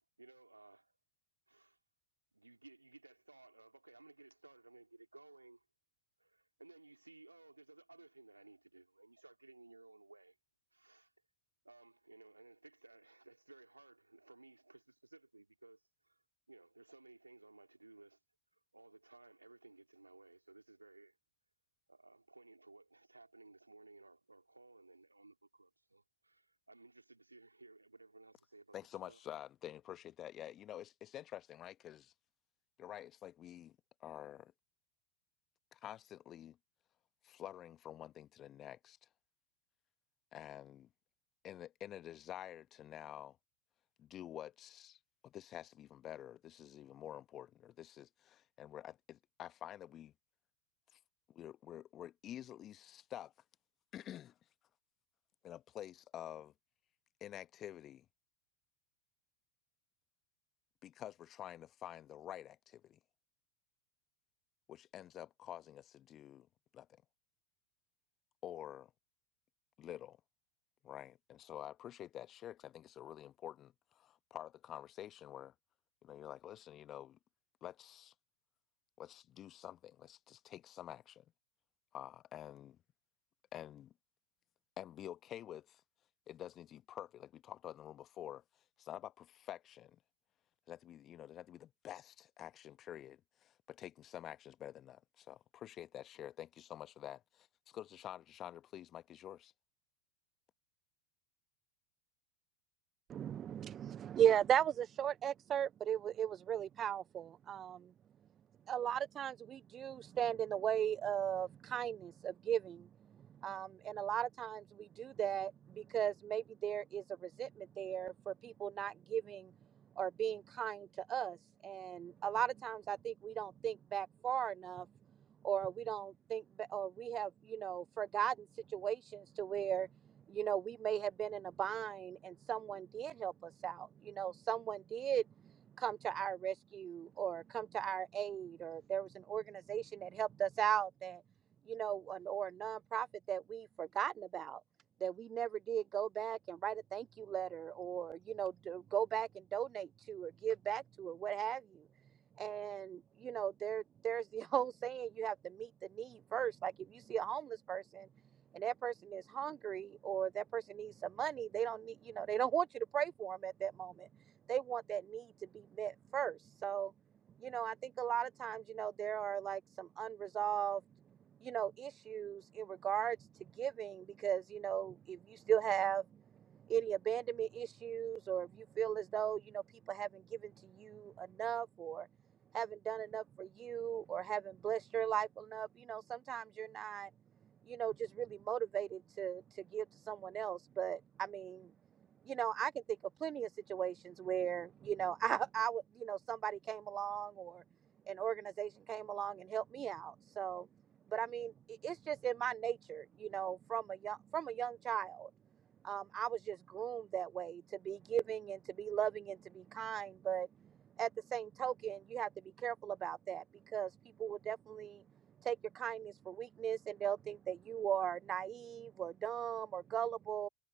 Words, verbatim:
you know, uh, you get you get that thought of, okay, I'm going to get it started, I'm going to get it going, and then you see, oh, there's other thing that I need to do, and you start getting in your own way. Um, you know, and then fix that. That's very hard for me specifically because, you know, there's so many things on my to-do list all the time. Everything gets in my way. So this is very uh, poignant for what's happening this morning in our, our call and then on the book club. So I'm interested to see hear what everyone else has to say about. Thanks so much, uh, Daniel. Appreciate that. Yeah, you know, it's it's interesting, right? Because you're right. It's like we are constantly fluttering from one thing to the next, and in a, in a desire to now do what's well, this has to be even better. Or this is even more important, or this is, and we're. I, it, I find that we we're we're we're easily stuck in a place of inactivity because we're trying to find the right activity, which ends up causing us to do nothing or little, right? And so I appreciate that share because I think it's a really important part of the conversation where, you know, you're like, listen, you know, let's let's do something. Let's just take some action, uh, and and and be okay with it. Doesn't need to be perfect, like we talked about in the room before. It's not about perfection. It doesn't have to be, you know, it doesn't have to be the best action, period. But taking some action is better than none. So appreciate that share. Thank you so much for that. Let's go to Chandra. Chandra, please. Mike is yours. Yeah, that was a short excerpt, but it was it was really powerful. Um, a lot of times we do stand in the way of kindness, of giving, um, and a lot of times we do that because maybe there is a resentment there for people not giving or being kind to us. And a lot of times I think we don't think back far enough, or we don't think, ba- or we have, you know, forgotten situations to where, you know, we may have been in a bind and someone did help us out. You know, someone did come to our rescue or come to our aid, or there was an organization that helped us out that, you know, an, or a nonprofit that we've forgotten about, that we never did go back and write a thank you letter, or, you know, to go back and donate to or give back to, or what have you. And, you know, there there's the whole saying, you have to meet the need first. Like if you see a homeless person and that person is hungry, or that person needs some money, they don't need, you know, they don't want you to pray for them at that moment. They want that need to be met first. So, you know, I think a lot of times, you know, there are like some unresolved, you know, issues in regards to giving, because, you know, if you still have any abandonment issues, or if you feel as though, you know, people haven't given to you enough, or haven't done enough for you, or haven't blessed your life enough, you know, sometimes you're not, you know, just really motivated to to give to someone else. But I mean, you know, I can think of plenty of situations where, you know, I, I would, you know, somebody came along, or an organization came along and helped me out. So, but I mean, it- it's just in my nature, you know, from a young from a young child. Um, I was just groomed that way, to be giving and to be loving and to be kind. But at the same token, you have to be careful about that, because people will definitely take your kindness for weakness, and they'll think that you are naive or dumb or gullible.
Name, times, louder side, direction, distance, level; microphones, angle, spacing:
voice 1, 0.2-0.9 1.5-1.8 2.3-5.7 6.2-10.4 10.7-11.1 11.6-18.2 18.5-21.2 21.9-29.2, right 2 dB, 90° right, 3.5 m, -60 dB
voice 2, 28.7-32.1 32.8-33.7 34.0-34.5 35.7-36.6 37.2-39.0 40.3-40.9 41.4-43.4 44.0-45.0 45.2-50.1 51.3-53.3 53.9-54.3 55.4-56.5 57.2-58.0 60.8-63.0 64.7-66.5 66.7-66.9 68.4-68.9 69.8-70.2 70.8-75.5 76.0-77.2 77.6-78.1 79.0-81.2 81.9-82.8 83.5-83.9 84.8-85.8 86.3-88.4 88.8-90.0 90.7-99.5, left 11 dB, 35° left, 1.2 m, -49 dB
voice 3, 103.1-107.9 108.7-112.9 113.4-119.5 120.0-121.4 121.6-124.9 125.4-129.9 130.3-135.2 135.8-141.2 141.7-144.6 145.0-151.8 152.4-158.1 158.5-164.1 164.5-166.9 167.4-170.8 171.4-173.2 173.6-176.1 176.7-182.1 182.5-187.1 187.7-191.7 192.3-197.6 198.1-200.7 201.1-205.3 205.8-210.5 211.0-212.3 212.6-215.0 215.4-220.5, right 10 dB, 30° right, 0.3 m, -38 dB
figure-of-eight pair, 85°, 0 cm